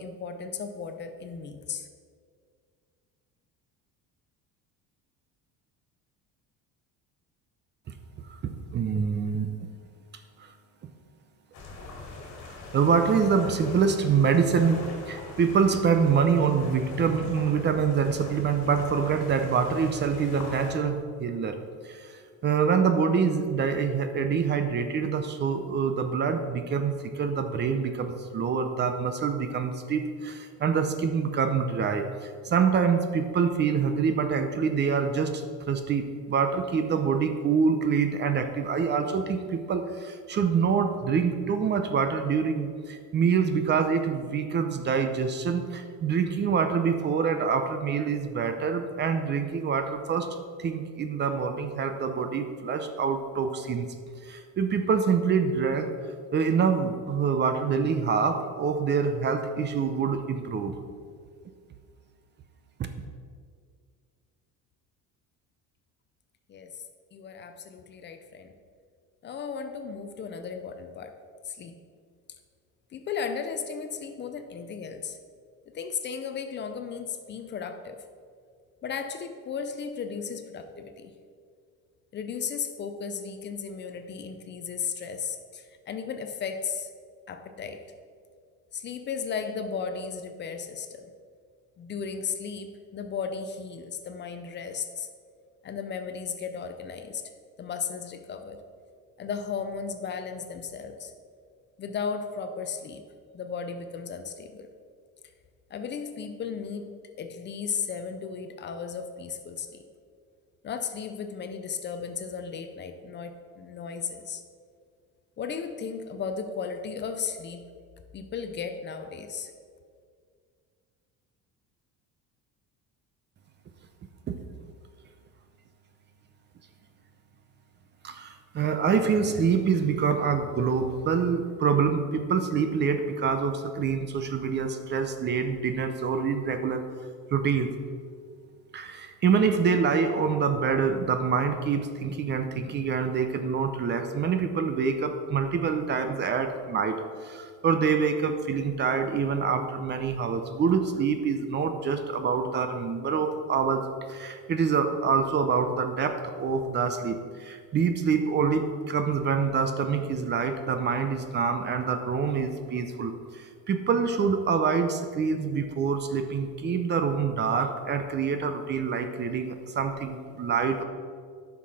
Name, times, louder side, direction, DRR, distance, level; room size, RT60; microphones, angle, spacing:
voice 1, 0.0-1.9 66.5-66.8 67.1-68.5 69.2-71.2 71.5-71.8 72.9-75.2 75.7-78.0 78.8-81.1 82.1-86.9 87.3-87.9 88.7-91.0 91.8-95.1 95.6-97.2 97.6-98.6 99.2-101.1 101.8-103.0 103.3-104.7 105.7-106.9 107.2-109.8 110.6-114.4 115.4-117.6 118.1-119.5, left 6 dB, 30° left, 8 dB, 0.5 m, -35 dB
voice 2, 8.3-9.5 10.4-10.5 12.5-21.6 21.8-22.1 22.4-53.9 54.2-55.9 56.3-60.8 62.8-62.9 124.3-124.4 128.0-136.9 137.3-137.7 138.7-147.0 147.2-170.8, right 6 dB, 30° right, 8 dB, 0.6 m, -26 dB
sound 1, 11.5-20.7, left 3 dB, 55° left, 2.5 m, -42 dB
9.9 x 6.0 x 4.8 m, 2.1 s
cardioid pair, 150°, 34 cm